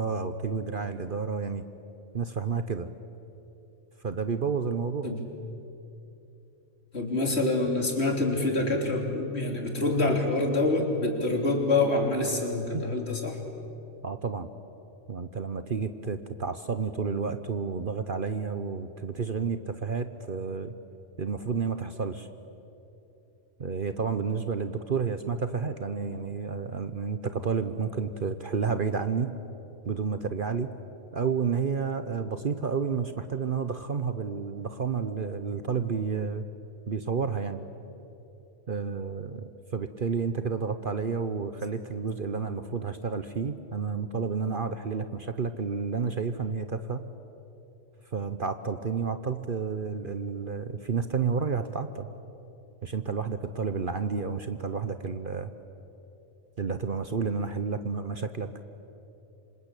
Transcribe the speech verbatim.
اه او تلوي دراع الاداره، يعني في ناس فاهمها كده، فده بيبوظ الموضوع. طب مثلا انا سمعت ان في دكاترة يعني بترد على الحوار دوت بالدرجات بقى واعمال السنة وكده، هل ده صح؟ اه طبعا. ما انت لما تيجي ت- تتعصبني طول الوقت وضغط عليا وبتشغلني بتفاهات آه، المفروض ان هي ما تحصلش. آه، هي طبعا بالنسبه للدكتور هي اسمها تفاهات، لان يعني آه، إن انت كطالب ممكن ت- تحلها بعيد عني بدون ما ترجع لي، او ان هي آه، بسيطه قوي مش محتاج ان انا اضخمها بالضخامه اللي اللي الطالب بي بيصورها يعني. آه، فبالتالي انت كده ضغطت عليا وخليت الجزء اللي انا المفروض هشتغل فيه، انا مطالب ان انا اقعد احل لك مشاكلك اللي انا شايفها ان هي تافهه، فانت عطلتني وعطلت ال... ال... في ناس تانية ورايا هتتعطل. مش انت لوحدك الطالب اللي عندي، او مش انت لوحدك ال- اللي هتبقى مسؤول ان انا احل لك م- مشاكلك.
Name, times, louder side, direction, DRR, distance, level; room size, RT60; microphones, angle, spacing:
voice 1, 0.0-1.6 2.1-2.9 4.0-5.1 12.7-12.8 14.0-14.5 15.1-20.7 21.2-22.3 23.6-29.3 29.9-30.7 31.1-36.5 36.9-37.6 38.7-47.0 48.1-52.1 52.8-55.5 56.6-58.5, right 5 dB, 45° right, 10 dB, 1.0 m, -30 dB
voice 2, 6.9-13.4, left 2 dB, 55° left, 2 dB, 3.6 m, -26 dB
26.5 x 26.5 x 8.4 m, 2.9 s
omnidirectional pair, 1.3 m